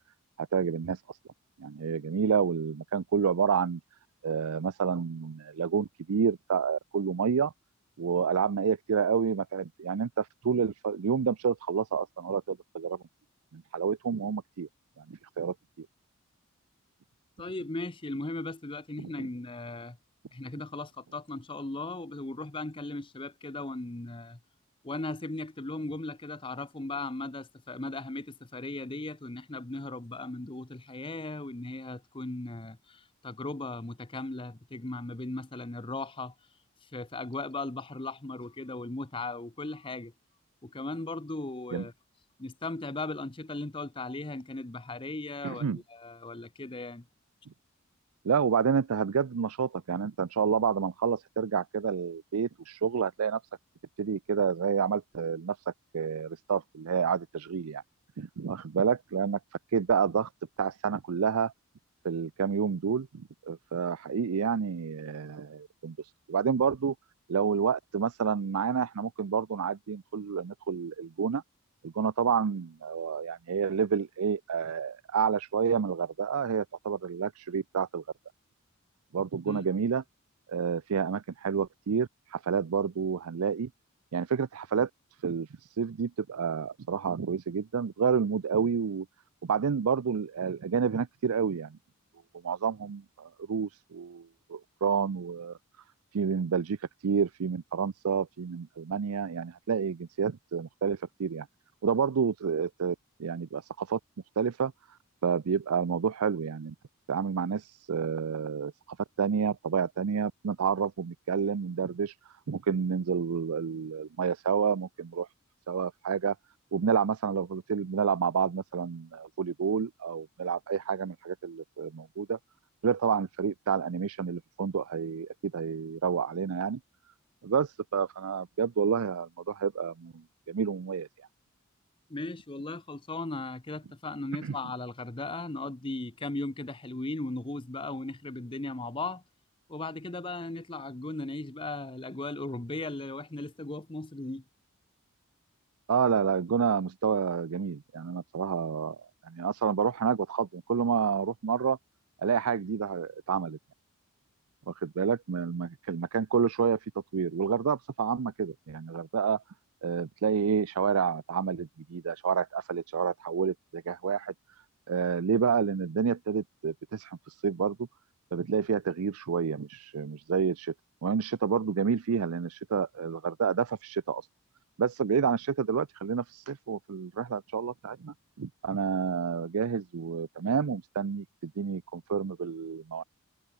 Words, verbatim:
هتعجب الناس اصلا. يعني هي جميله، والمكان كله عباره عن آه، مثلا لاجون كبير بتاع كله ميه، والعاب مائيه كتيره قوي. ما تعد يعني انت في طول الف... اليوم ده مش هتقدر تخلصها اصلا، ولا تقدر تجربهم من حلاوتهم، وهم كتير يعني، في اختيارات كتير. طيب ماشي، المهم بس دلوقتي ان احنا ن... احنا كده خلاص خططنا ان شاء الله، وب- ونروح بقى نكلم الشباب كده ون... وانا سيبني اكتب لهم جملة كده تعرفهم بقى عن مدى استف... مدى اهمية السفرية ديت، وان احنا بنهرب بقى من ضغوط الحياة، وان هي هتكون آه، تجربة متكاملة بتجمع ما بين مثلا الراحة في, في اجواء بقى البحر الاحمر وكده، والمتعة وكل حاجة. وكمان برضو جميل. آه، نستمتع بقى بالأنشطة اللي انت قلت عليها، ان كانت بحرية ولا ولا كده يعني. لا، وبعدين انت هتجدد نشاطك. يعني انت ان شاء الله بعد ما نخلص هترجع كده البيت والشغل، هتلاقي نفسك بتبتدي كده زي عملت لنفسك ريستارت، اللي هي اعاده تشغيل يعني. واخد بالك، لانك فكيت بقى الضغط بتاع السنه كلها في الكام يوم دول. فحقيقي يعني آه، تنبسط. وبعدين برضو لو الوقت مثلا معانا، احنا ممكن برضو نعدي ندخل ندخل الجونه. الجونه طبعا آه، يعني هي ليفل ايه آه، اعلى شويه من الغردقه، هي تعتبر اللاكشري بتاعت الغردقه. برضو الجونه مم. جميله، آه، فيها اماكن حلوه كتير، حفلات برضو هنلاقي. يعني فكره الحفلات في ال- في الصيف دي بتبقى بصراحه كويسه جدا، بتغير المود قوي. و- وبعدين برضو ال- الاجانب هناك كتير قوي يعني، ومعظمهم روس واوكران، وفي من بلجيكا كتير، في من فرنسا، في من المانيا. يعني هتلاقي جنسيات مختلفه كتير يعني. وده برضو ت- ت- يعني بيبقى ثقافات مختلفه، فبيبقى الموضوع حلو. يعني انت بتتعامل مع ناس آه، ثقافات تانية بطبيعة تانية، بنتعرف وبنتكلم وندردش. ممكن ننزل ال- ال- المية سوا، ممكن نروح سوا في حاجة، وبنلعب مثلا لو في الاوتيل بنلعب مع بعض مثلا فولي بول، او بنلعب اي حاجة من الحاجات اللي موجودة. غير طبعا الفريق بتاع الانيميشن اللي في الفندق، هي اكيد هيروق علينا يعني. بس ف- فانا بجد والله الموضوع هيبقى م- جميل ومميز يعني. ماشي والله، خلصانة كده، اتفقنا نطلع على الغردقة نقضي كام يوم كده حلوين، ونغوص بقى ونخرب الدنيا مع بعض. وبعد كده بقى نطلع على الجونة نعيش بقى الأجواء الأوروبية اللي واحنا لسه جوه في مصر دي. اه لا لا، الجونه مستوى جميل يعني. انا بصراحه يعني اصلا بروح هناك بتخض، كل ما اروح مره الاقي حاجه جديده اتعملت يعني. واخد بالك، من الم- المكان كل شويه فيه تطوير. والغردقه بصفه عامه كده يعني. الغردقه آه، بتلاقي ايه، شوارع اتعملت جديده، شوارع اتقفلت، شوارع اتحولت اتجاه واحد. آه ليه بقى؟ لان الدنيا ابتدت بتزحم في الصيف برضو، فبتلاقي فيها تغيير شويه، مش مش زي الشتاء. وان الشتاء برضو جميل فيها، لان الشتاء الغردقه دفى في الشتاء اصلا. بس بعيد عن الشتاء دلوقتي، خلينا في الصيف وفي الرحله ان شاء الله بتاعتنا. انا جاهز وتمام ومستنيك تديني كونفيرم بالمواعيد.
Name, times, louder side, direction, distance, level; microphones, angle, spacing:
voice 1, 0.4-1.2 1.6-3.8 4.2-7.5 8.0-13.0 13.5-14.7 15.0-15.9 19.0-19.3 41.7-41.9 45.4-45.8 48.2-53.4 54.0-57.8 58.2-59.4 59.7-60.3 60.6-61.5 62.0-66.0 66.3-66.9 67.3-71.4 71.8-78.0 79.1-80.0 80.5-83.7 84.1-84.9 85.2-85.5 85.8-89.1 89.4-91.8 92.4-95.5 96.1-101.5 101.8-104.0 104.4-104.7 105.2-106.7 107.1-108.7 109.2-112.2 112.5-115.3 115.7-116.4 116.7-122.4 122.8-126.8 127.4-130.1 130.5-131.1 134.4-134.5 145.9-149.0 149.2-151.8 152.2-153.6 154.7-159.4 159.8-164.3 164.9-167.9 168.3-170.7 171.0-174.2 174.8-183.0, right 6 dB, 85° right, 0.5 m, -29 dB
voice 2, 17.4-20.0 20.3-24.4 24.8-36.3 36.9-40.1 40.6-41.9 42.4-47.0 79.5-79.7 132.1-139.2 139.7-144.4, left 2 dB, 25° left, 0.8 m, -37 dB
head